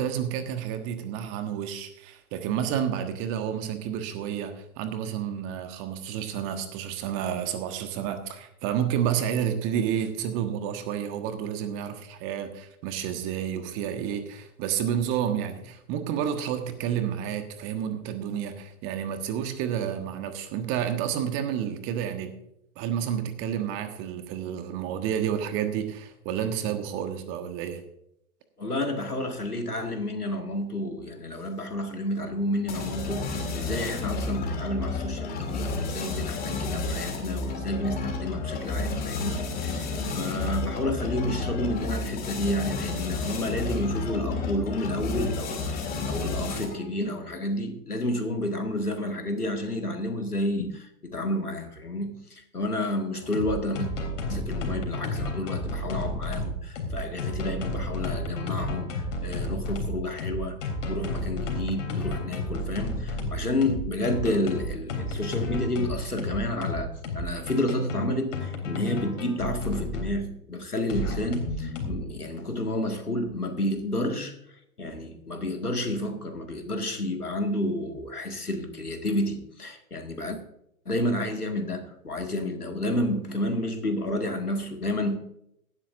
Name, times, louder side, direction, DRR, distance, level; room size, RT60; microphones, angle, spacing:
voice 1, 0.0-22.3 22.8-27.8, right 9 dB, 25° right, 8 dB, 1.4 m, -30 dB
voice 2, 28.6-53.9 54.3-60.6 60.9-66.9 67.1-74.3 74.8-80.4 80.9-85.2, left 1 dB, 85° left, 5 dB, 2.0 m, -30 dB
sound 1, 32.7-46.9, left 3 dB, 20° left, 2.8 m, -31 dB
sound 2, 53.2-70.2 70.9-72.1, left 2 dB, 55° left, 3.6 m, -32 dB
16.5 x 12.5 x 2.6 m, 0.78 s
figure-of-eight pair, 110°, 44 cm